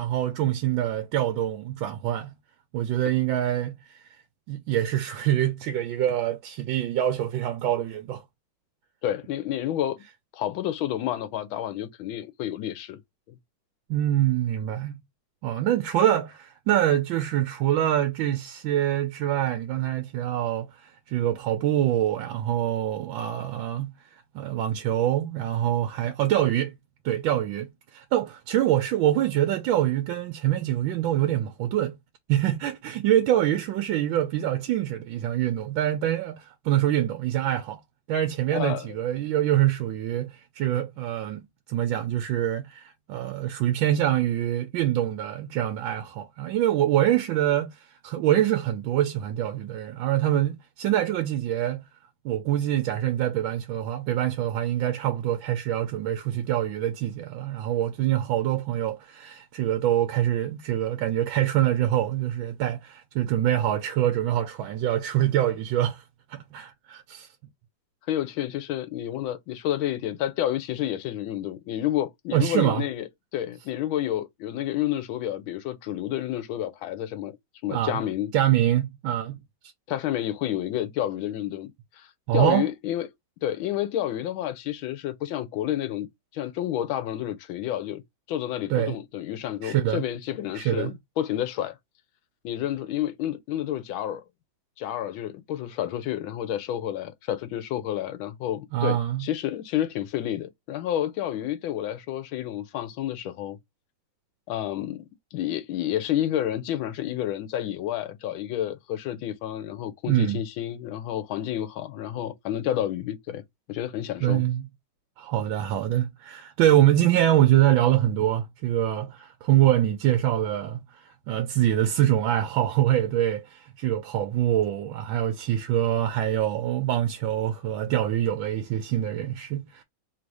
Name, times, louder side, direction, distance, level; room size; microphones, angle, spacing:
voice 1, 0.0-2.3 2.7-4.2 4.5-8.2 13.9-15.0 15.4-26.7 27.0-32.0 32.3-37.8 38.1-51.8 52.2-66.0 66.3-67.3 72.3-72.8 77.7-78.0 78.3-79.4 82.3-82.7 88.7-89.0 89.6-90.1 90.5-91.0 98.7-99.3 110.1-110.4 114.2-114.7 115.2-129.8, right 12 dB, 80° right, 1.4 m, -25 dB
voice 2, 9.0-10.0 10.3-13.0 38.5-38.9 68.1-73.1 73.3-77.4 77.6-78.3 79.9-83.1 83.4-86.1 86.3-88.0 88.3-91.8 92.4-94.2 94.8-103.6 104.5-105.0 105.3-113.4 113.7-114.4, left 12 dB, 85° left, 1.5 m, -30 dB
3.6 x 2.6 x 4.6 m
omnidirectional pair, 2.1 m